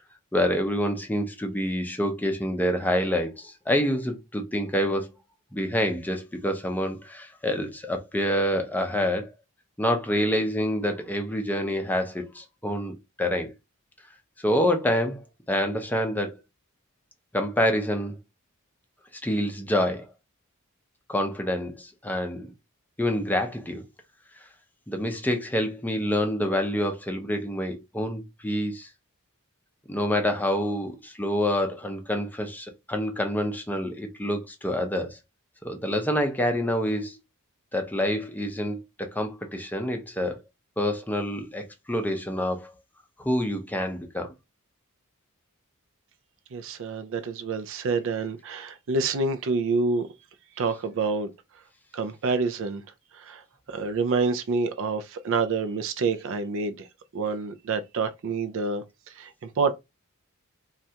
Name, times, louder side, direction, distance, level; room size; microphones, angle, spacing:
voice 1, 0.3-5.1 5.5-9.3 9.8-13.5 14.4-16.3 17.3-18.2 19.2-20.0 21.1-22.5 23.0-23.8 24.9-28.9 29.9-35.2 35.6-37.2 37.7-40.4 40.8-42.7 43.2-44.3, equal, 10° left, 0.5 m, -27 dB
voice 2, 46.5-50.1 50.6-51.3 51.9-52.8 53.1-56.9 57.1-59.7, right 4 dB, 60° right, 0.4 m, -27 dB
3.2 x 2.3 x 2.8 m
head